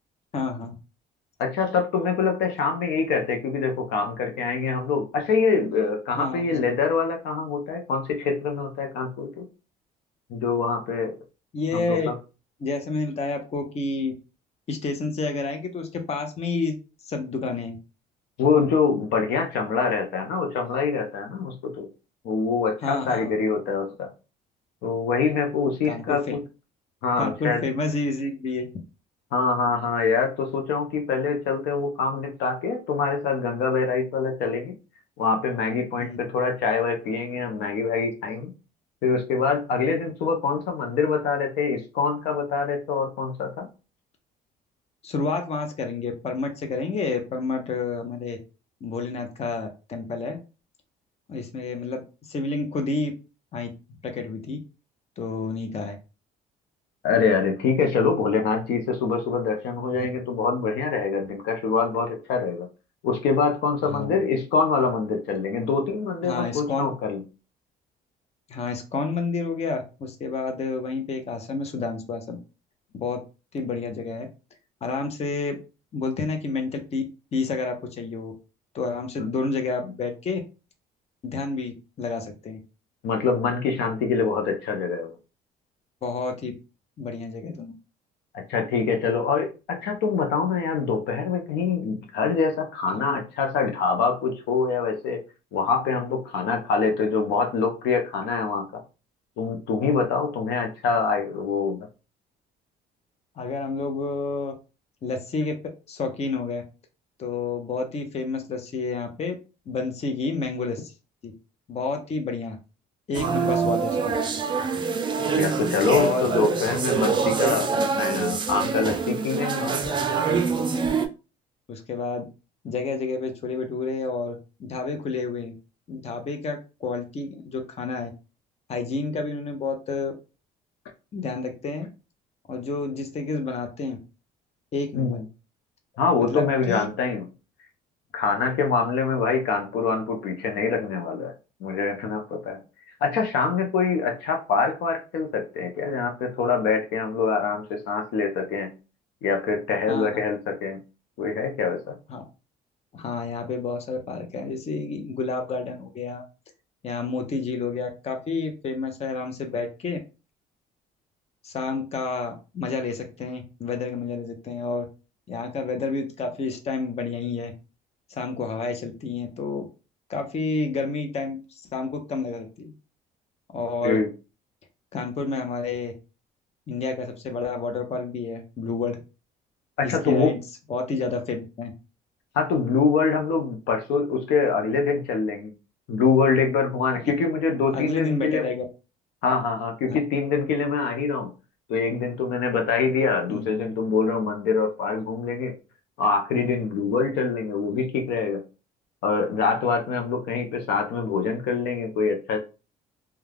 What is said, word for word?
हाँ हाँ। अच्छा, तब तो मेरे को लगता है शाम में यही करते हैं, क्योंकि देखो काम करके आएंगे हम लोग। अच्छा, ये अ, कहाँ हाँ पे ये हाँ। लेदर वाला कहाँ होता है, कौन से क्षेत्र में होता है कानपुर के, जो वहाँ पे हम लोग ये का। जैसे मैंने बताया आपको कि स्टेशन से अगर आएंगे तो उसके पास में ही सब दुकानें हैं। वो जो बढ़िया चमड़ा रहता है ना, वो चमड़ा ही रहता है ना उसको तो, वो वो अच्छा हाँ हाँ। कारीगरी होता है उसका। तो वही मेरे को उसी कानपुर का फे कुछ। हाँ कानपुर शायद। फेमस ही इसी लिए। हाँ हाँ हाँ यार, तो सोचा हूँ कि पहले चलते हैं, वो काम निपटा के तुम्हारे साथ गंगा बहराइच वाला चलेंगे। वहाँ पे मैगी पॉइंट पे हम्म। थोड़ा चाय वाय पियेंगे, हम मैगी वैगी खाएंगे। फिर उसके बाद अगले दिन सुबह कौन सा मंदिर बता रहे थे, इस्कॉन का बता रहे थे, और कौन सा था। शुरुआत वहां से करेंगे, परमठ से करेंगे। परमठ अ, हमारे भोलेनाथ का टेम्पल है। इसमें मतलब शिवलिंग खुद ही आई प्रकट हुई थी, तो उन्हीं का है। अरे अरे ठीक है, चलो भोलेनाथ जी से सुबह सुबह दर्शन हो जाएंगे तो बहुत बढ़िया रहेगा, दिन का शुरुआत बहुत अच्छा रहेगा। उसके बाद कौन सा मंदिर, हाँ इस्कॉन वाला मंदिर चल लेंगे, दो तीन मंदिर मैं हाँ सोच रहा इस्कॉन। हूँ कल। हाँ इस्कॉन मंदिर हो गया। उसके बाद वहीं पे एक आश्रम है, सुधांशु आश्रम। बहुत ही बढ़िया जगह है। आराम से, बोलते हैं ना कि मेंटल पी, पीस अगर आपको चाहिए हो, तो आराम से दोनों जगह आप बैठ के ध्यान भी लगा सकते हैं। मतलब मन की शांति के लिए बहुत अच्छा जगह है वो। बहुत ही बढ़िया जगह है दोनों। अच्छा ठीक है चलो। और अच्छा तुम बताओ ना यार, दोपहर में कहीं घर जैसा खाना, अच्छा सा ढाबा कुछ हो, या वैसे वहां पे हम लोग खाना खा लेते, जो बहुत लोकप्रिय खाना है वहाँ का। तुम तुम ही बताओ, तुम्हें अच्छा आए वो होगा। अगर हम लोग अ, लस्सी के प- शौकीन हो गए, तो बहुत ही फेमस लस्सी है यहाँ पे, बंसी की मैंगो लस्सी। बहुत ही बढ़िया, एक नंबर स्वाद है उसका। यार तो चलो, तो और दोपहर में बंसी का मैं आम का लस्सी पी लेंगे। उसके बाद जगह जगह पे छोले भटूरे और ढाबे खुले हुए हैं। ढाबे का क्वालिटी जो खाना है, हाइजीन का भी उन्होंने बहुत ध्यान रखते हैं। और जो जिस तरीके से बनाते हैं, एक नंबर। हम्म। हाँ वो तो मतलब मैं भी कि जानता ही हूँ। खाना के मामले में भाई कानपुर वानपुर पीछे नहीं लगने वाला है, मुझे इतना पता है। अच्छा, शाम में कोई अच्छा पार्क वार्क चल सकते हैं क्या, जहाँ पे थोड़ा बैठ के हम लोग आराम से सांस ले सकें, या फिर टहल हाँ हाँ टहल सकें, कोई है क्या वैसा। हाँ। हाँ यहाँ पे बहुत सारे पार्क हैं, जैसे कि गुलाब गार्डन हो गया, यहाँ मोती झील हो गया, काफी फेमस है। आराम से बैठ के शाम का मजा ले सकते हैं, वेदर का मजा ले सकते हैं। और यहाँ का वेदर भी काफी इस टाइम बढ़िया ही है। शाम को हवाएं चलती हैं, तो काफी गर्मी टाइम शाम को कम लगा करती है। और ठीक। कानपुर में हमारे इंडिया का सबसे बड़ा वाटर पार्क भी है, ब्लू वर्ल्ड। अच्छा तो इसके वो, राइड्स बहुत ही ज्यादा फेमस हैं। हाँ तो ब्लू वर्ल्ड हम लोग परसों उसके अगले दिन चल लेंगे। ब्लू वर्ल्ड एक बार घुमाना, क्योंकि मुझे दो तीन अगले दिन दिन के लिए। बेटर रहेगा। हाँ हाँ हाँ, हाँ क्योंकि तीन दिन के लिए मैं आ ही रहा हूँ। तो एक दिन तो मैंने बता ही दिया, हम्म, दूसरे दिन तुम बोल रहे हो मंदिर और पार्क घूम लेंगे, और आखिरी दिन ब्लू वर्ल्ड चल लेंगे, वो भी ठीक रहेगा। और रात वात में हम लोग कहीं पे साथ में भोजन कर लेंगे कोई अच्छा।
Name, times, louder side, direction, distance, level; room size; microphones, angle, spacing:
voice 1, 0.3-0.7 6.1-6.6 11.5-12.1 12.6-14.1 14.7-16.7 17.1-17.8 22.8-23.3 25.8-26.4 27.2-28.7 36.0-36.2 45.0-48.4 48.8-50.4 51.3-52.0 52.3-53.1 53.5-53.7 54.0-54.6 55.2-56.0 63.9-64.2 66.2-66.9 68.5-72.4 72.9-73.2 73.5-74.3 74.8-75.5 75.9-77.0 77.3-78.3 78.7-80.4 81.2-81.7 82.0-82.6 86.0-86.5 87.0-87.7 103.4-104.5 105.0-105.5 105.9-106.6 107.2-109.4 109.7-110.9 111.2-111.3 111.7-112.6 113.1-114.1 115.9-116.5 121.7-122.3 122.6-125.5 125.9-128.1 128.7-130.1 131.1-131.9 132.5-134.0 134.7-135.2 136.2-136.9 149.9-150.1 152.1-152.2 152.9-156.2 156.8-160.0 161.4-164.9 165.3-167.5 168.1-169.7 170.1-172.7 173.5-174.0 174.9-175.9 176.7-179.0 179.8-180.4 180.7-181.7 187.7-188.6 193.3-193.5, left 4 dB, 40° left, 0.6 m, -29 dB
voice 2, 1.4-9.5 10.3-11.1 11.7-12.2 18.4-21.9 22.2-24.1 24.8-26.4 27.0-27.6 29.3-34.8 35.2-38.5 39.0-43.7 57.0-62.7 63.0-67.2 79.2-79.3 83.0-85.1 88.3-95.2 95.5-98.8 99.4-101.9 115.4-120.0 135.0-135.2 136.0-137.2 138.1-141.3 141.6-142.6 143.0-148.7 149.2-150.8 151.2-152.0 173.8-174.1 179.8-180.3 182.3-185.5 185.9-188.5 189.2-191.3 191.7-195.5 196.0-198.4 199.0-202.4, left 5 dB, 85° left, 0.6 m, -25 dB
sound 1, 113.1-121.1, right 5 dB, 30° right, 0.4 m, -25 dB
2.3 x 2.2 x 3.3 m
cardioid pair, 110°, 17 cm